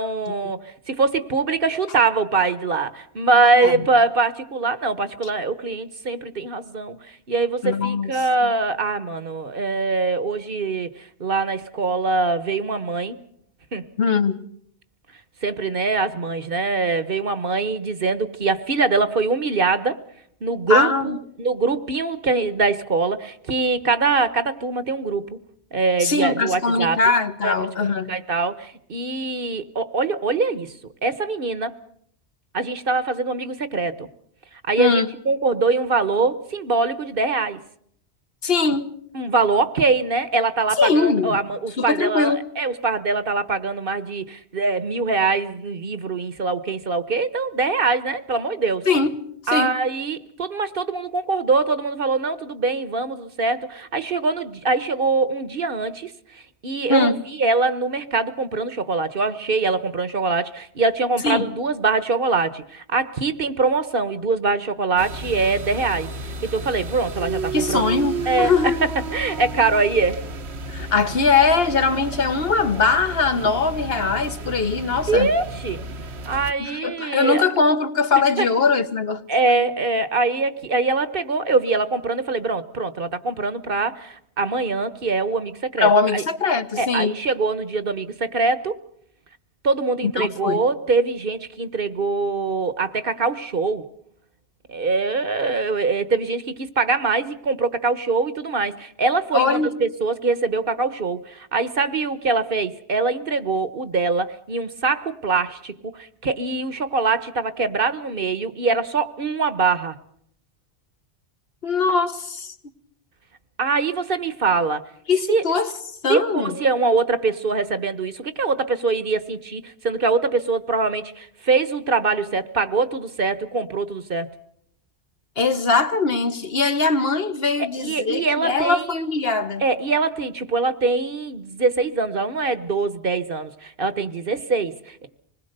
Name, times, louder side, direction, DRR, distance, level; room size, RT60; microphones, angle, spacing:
voice 1, 0.0-13.2 13.7-13.8 15.4-20.0 20.4-25.4 25.7-27.0 27.4-27.5 27.8-30.7 31.0-31.8 32.5-34.1 34.7-37.6 39.1-48.8 49.5-66.1 66.4-68.0 68.3-70.2 75.1-75.8 76.3-77.4 78.4-78.5 79.3-86.2 86.8-88.8 89.6-93.9 94.7-110.0 113.6-114.8 115.3-115.4 116.1-124.3 127.8-129.1 129.6-135.1, right 4 dB, 55° right, 13 dB, 1.3 m, -23 dB
voice 2, 7.6-8.1 8.4-8.5 14.0-14.4 20.7-21.2 26.0-28.1 34.8-35.1 38.4-38.9 40.8-41.4 41.8-42.4 48.9-49.1 49.5-49.7 56.9-57.2 61.2-61.5 67.5-68.8 70.7-75.3 76.6-79.2 85.8-87.2 90.0-90.6 99.3-99.7 111.6-112.5 115.1-115.7 116.0-116.5 125.4-129.6, left 4 dB, 60° left, 9 dB, 1.4 m, -21 dB
sound 1, 65.0-76.5, right 3 dB, 75° right, 1.4 m, -32 dB
26.0 x 20.5 x 6.7 m, 0.67 s
omnidirectional pair, 1.1 m